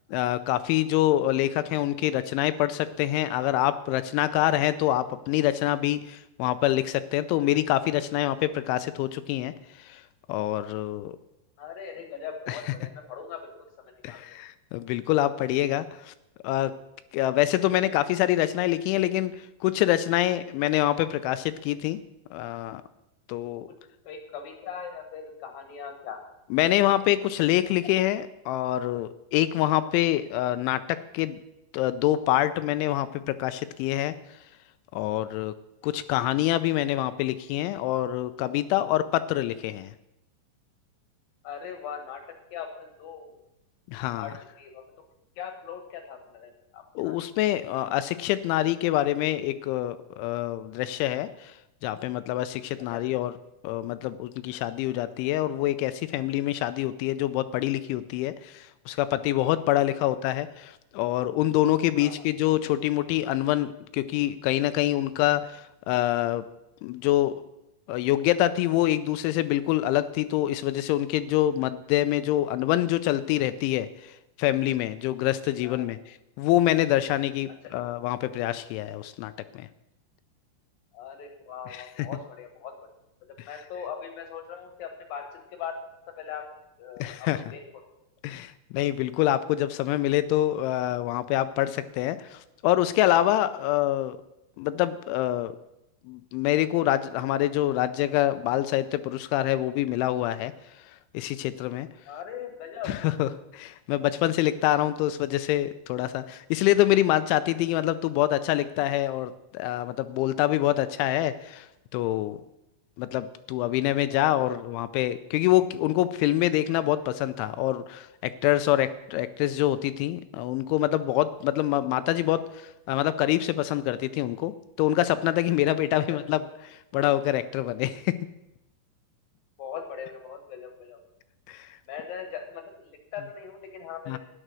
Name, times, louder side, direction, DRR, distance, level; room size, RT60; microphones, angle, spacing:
voice 1, 0.1-9.5 9.8-10.0 10.3-11.1 12.5-12.6 14.0-16.1 16.4-16.7 17.1-22.0 22.3-22.8 23.3-23.7 26.5-30.8 31.1-31.4 31.7-34.1 34.9-35.5 35.8-39.9 43.9-44.3 47.0-51.5 51.8-53.3 53.6-66.4 66.8-67.3 67.9-74.1 74.4-79.7 81.7-82.1 87.0-87.4 88.2-94.2 94.6-95.5 96.1-100.5 101.1-101.9 102.9-111.7 111.9-112.4 113.0-124.5 124.8-126.4 126.9-128.1 131.5-131.7 134.1-134.2, left 14 dB, 85° left, 13 dB, 2.9 m, -26 dB
voice 2, 11.6-13.4 13.8-14.4 23.7-23.8 24.0-26.2 41.4-42.2 42.5-43.3 44.2-44.8 45.4-47.1 52.9-53.1 59.8-60.0 62.0-62.2 75.6-76.0 77.6-77.8 80.9-82.7 83.3-85.8 86.2-86.4 86.8-87.6 102.1-103.1 114.1-114.6 129.6-131.0 131.9-134.2, left 7 dB, 65° left, 5 dB, 2.6 m, -40 dB
13.0 x 10.0 x 6.2 m, 0.91 s
omnidirectional pair, 5.5 m